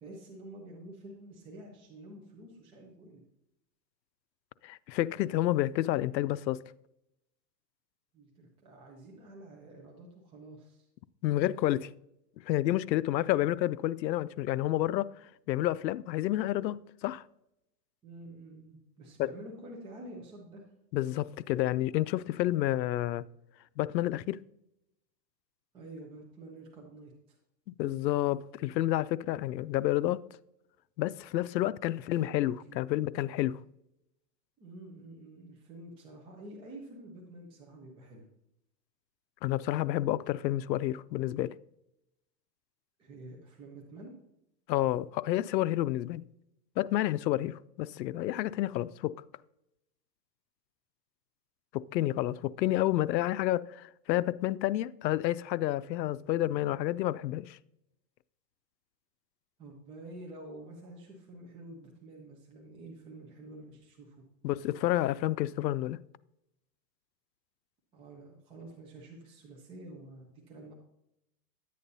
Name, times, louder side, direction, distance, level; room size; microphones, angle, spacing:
voice 1, 0.0-3.2 8.1-10.9 18.0-20.6 25.7-27.4 31.9-32.4 32.7-32.8 34.6-38.2 43.0-44.1 59.6-64.2 67.9-70.7, right 1 dB, 10° right, 0.6 m, -48 dB
voice 2, 4.6-6.6 11.2-11.9 12.5-15.1 15.5-17.2 19.2-19.3 20.9-23.2 23.8-24.4 27.8-30.2 31.0-33.6 39.4-41.6 44.7-46.3 46.8-49.1 51.7-57.6 64.4-66.0, left 14 dB, 85° left, 0.6 m, -29 dB
11.0 x 8.5 x 2.7 m
hypercardioid pair, 155°, 50 cm